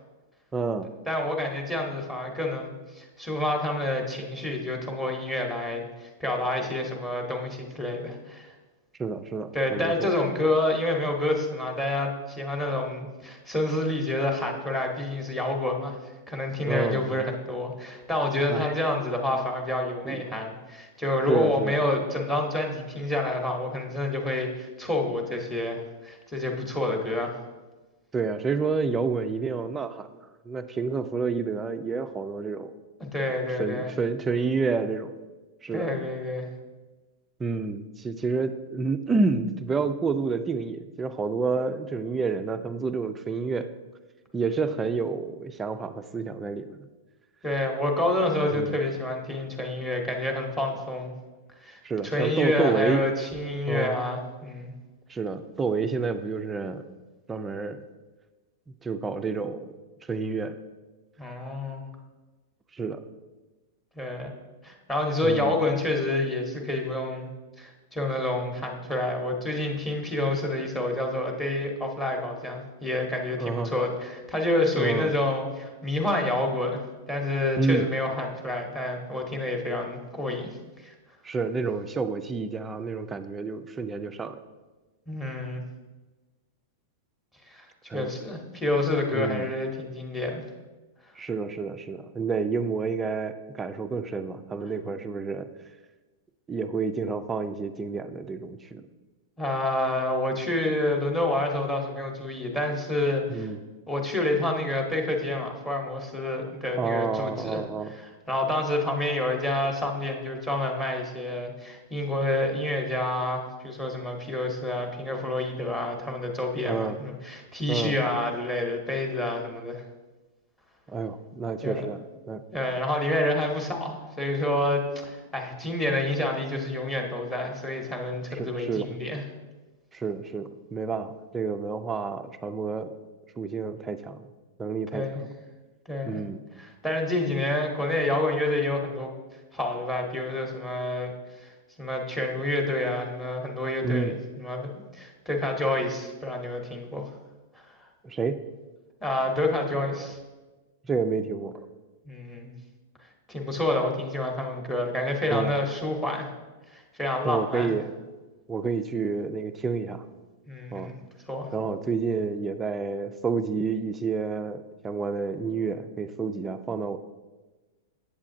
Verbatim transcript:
嗯，但我感觉这样子反而更能抒发他们的情绪，就通过音乐来表达一些什么东西之类的。是的，是的，对，但是这确实是。种歌因为没有歌词嘛，大家喜欢那种声嘶力竭的喊出来，毕竟是摇滚嘛，可能听的人就不是嗯，很多。但我觉得他哎，这样子的话反而比较有内涵。就如果是是，我没有整张专辑听下来的话，我可能真的就会错过这些这些不错的歌。对呀，谁说摇滚一定要呐喊呢？那平克·弗洛伊德也有好多这种对对纯对纯纯音乐这种。是对的。对对，嗯，其其实，嗯，不要过度的定义。其实好多这种音乐人呢，他们做这种纯音乐，也是很有想法和思想在里面的。对，我高中的时候就特别嗯，喜欢听纯音乐，感觉很放松。是的，像窦窦纯音乐还有唯，轻音乐嗯，啊，嗯，是的，窦唯现在不就是专门儿就搞这种纯音乐？哦，是的。对。然后你说摇滚嗯，确实也是可以不用就那种喊出来。我最近听披头士的一首叫做《A Day of Life》，好像也感觉挺不错的。啊，它就是属于那嗯，种迷幻摇滚，但是确实没有嗯，喊出来，但我听的也非常过瘾。是那种效果器一加，那种感觉就瞬间就上来了。嗯，确哎，实，披头士的歌还是嗯，挺经典的。是的，是的，是的，你在英国应该感受更深吧？他们那块儿是不是也会经常放一些经典的这种曲子？啊、我去伦敦玩的时候倒是没有注意，但是嗯，我去了一趟那个贝克街嘛，福尔摩斯的啊那个住址，啊啊，然后当时旁边有一家商店，就是专门卖一些英国的音乐家，比如说什么披头士啊、平克·弗洛伊德啊他们的周边嘛，什么 嗯 T 恤嗯，啊之类的、杯子啊什么的，哎呦，那就确实啊，那呃，然后里面人还不少，所以说，哎，经典的影响力就是永远都在，所以才能称之为是是的，经典。是的，是的，没办法，这个文化传播属性太强了，能力太强对了。对，嗯，但是近几年国内摇滚乐队也有很多好的吧，比如说什么什么犬儒乐队啊，什么很多乐队，什嗯，么德卡 Joyce，不知道你有没有听过谁？啊？德卡 Joyce，这个没听过。嗯，挺不错的，我挺喜欢他们歌的，感觉非常的嗯，舒缓，非常那我浪漫，可以，我可以去那个听一下。嗯，嗯，不错，正好最近也在搜集一些相关的音乐，可以搜集一下，放到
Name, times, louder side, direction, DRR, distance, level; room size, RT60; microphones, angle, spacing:
voice 1, 0.5-0.9 9.0-10.1 16.7-17.2 18.5-18.7 20.0-20.2 21.3-21.8 28.1-30.2 30.5-32.7 33.6-35.2 35.6-35.9 37.4-43.7 44.3-46.9 48.5-48.8 51.8-53.0 53.7-54.0 55.1-56.9 57.3-57.8 58.8-59.7 60.1-60.6 62.7-63.0 65.2-65.6 73.4-73.7 74.7-75.1 77.6-77.9 81.2-84.4 87.9-88.1 89.1-89.5 91.2-95.5 96.5-98.8 103.3-103.6 106.7-107.9 116.6-117.0 117.7-118.0 120.9-122.0 122.3-122.4 128.3-128.9 129.9-132.9 133.4-134.3 134.6-135.3 136.1-136.4 143.8-144.1 148.0-148.4 149.8-150.1 150.9-151.6 155.3-155.6 157.2-157.9 158.5-160.0 160.7-160.9 161.5-167.0, right 4 dB, 15° right, 10 dB, 0.3 m, -29 dB
voice 2, 1.1-8.5 9.5-16.0 16.3-27.4 33.0-33.9 35.7-36.5 47.4-51.1 51.6-54.7 61.2-61.9 63.9-64.3 64.6-67.3 67.6-80.5 80.8-80.9 85.1-85.6 87.5-87.7 87.9-90.4 99.4-103.5 103.9-107.6 107.9-108.0 108.3-119.8 121.6-121.9 122.5-129.2 134.9-135.2 135.9-136.2 136.6-139.1 139.5-141.1 141.4-141.5 141.8-147.0 147.5-147.9 149.0-150.2 152.1-152.5 153.3-156.3 156.7-157.7 160.5-161.0 161.3-161.5, left 2 dB, 10° left, 0 dB, 0.8 m, -28 dB
8.2 x 7.2 x 2.6 m, 1.2 s
supercardioid pair, 150°, 0 cm